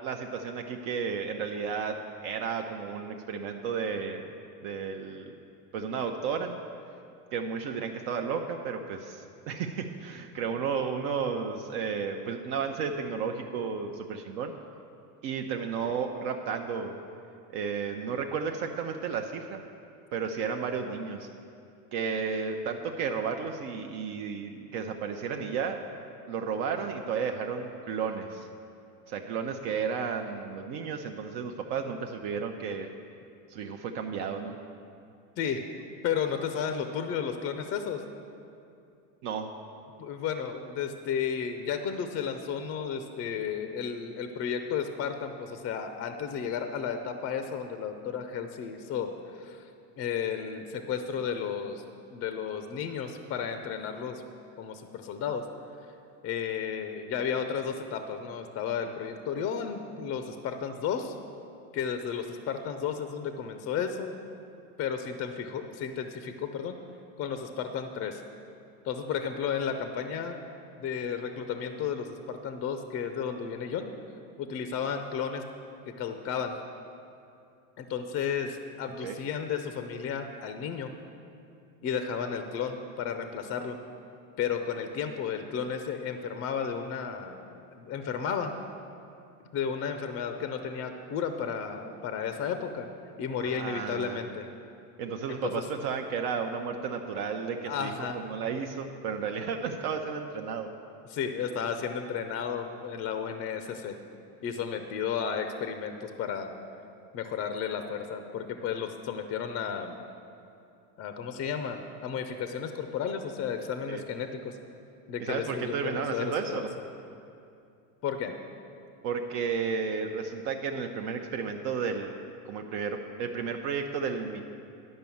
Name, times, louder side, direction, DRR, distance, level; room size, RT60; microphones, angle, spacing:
voice 1, 0.0-4.3 4.6-5.3 5.7-6.6 7.3-14.5 15.2-16.9 17.5-19.6 20.1-21.3 21.9-25.8 26.3-28.5 29.1-32.9 33.5-34.5 39.2-39.5 79.0-79.2 93.4-94.2 95.0-100.7 113.9-114.0 115.2-116.7 119.0-122.1 122.4-124.4, right 6 dB, 55° right, 4 dB, 0.7 m, -33 dB
voice 2, 36.0-38.0 40.0-49.7 50.0-51.8 52.1-54.2 54.6-55.4 56.2-61.2 61.7-64.1 64.8-66.7 67.2-68.2 68.8-70.4 70.8-73.9 74.4-75.4 75.9-76.5 77.8-80.9 81.8-83.8 84.4-88.5 89.5-92.9 93.2-94.5 95.4-95.5 97.6-98.2 101.1-103.9 104.4-106.5 107.1-110.0 111.0-114.5 115.1-116.8 118.0-118.3, left 7 dB, 30° left, 7 dB, 0.5 m, -33 dB
10.5 x 5.3 x 7.0 m, 2.6 s
supercardioid pair, 130°, 45 cm